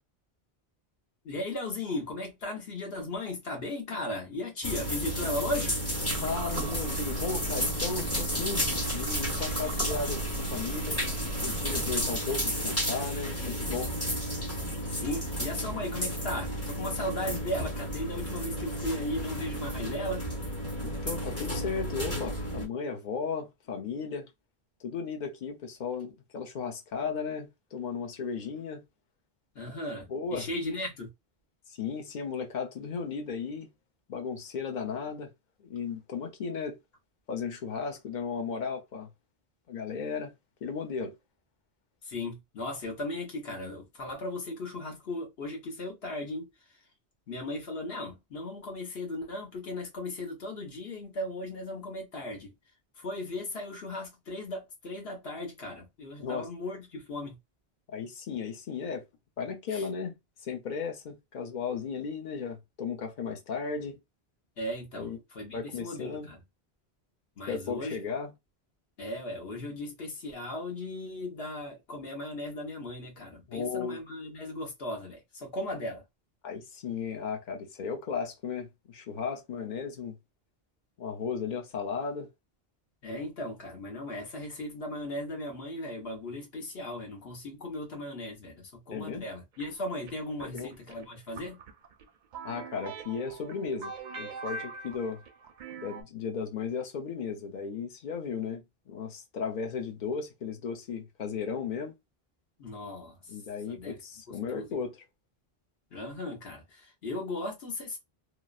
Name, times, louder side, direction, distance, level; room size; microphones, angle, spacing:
voice 1, 1.2-5.8 14.9-20.2 29.5-31.1 42.0-46.5 47.3-52.5 53.0-57.4 59.7-59.8 64.6-66.4 67.4-68.0 69.0-76.0 83.0-91.6 102.6-103.1 103.7-104.0 104.5-104.8 105.9-108.0, left 1 dB, 75° left, 1.3 m, -37 dB
sound 1, 4.6-22.7, equal, 15° left, 0.8 m, -32 dB
sound 2, 6.0-12.5, right 4 dB, 85° right, 0.9 m, -40 dB
voice 2, 6.2-11.0 11.4-13.9 20.8-24.3 24.8-28.8 30.1-30.5 31.7-33.7 34.1-35.3 35.6-36.8 37.3-39.1 39.7-40.3 40.6-41.1 56.2-56.5 57.9-59.0 59.4-64.0 65.0-65.2 65.5-66.3 67.5-68.3 73.5-74.0 76.4-80.2 81.0-82.3 88.9-89.3 90.4-90.7 92.4-95.2 95.8-101.9 103.3-105.0, left 5 dB, 50° left, 0.7 m, -35 dB
sound 3, 89.6-96.0, right 4 dB, 60° right, 0.6 m, -42 dB
3.0 x 2.0 x 2.3 m
omnidirectional pair, 1.1 m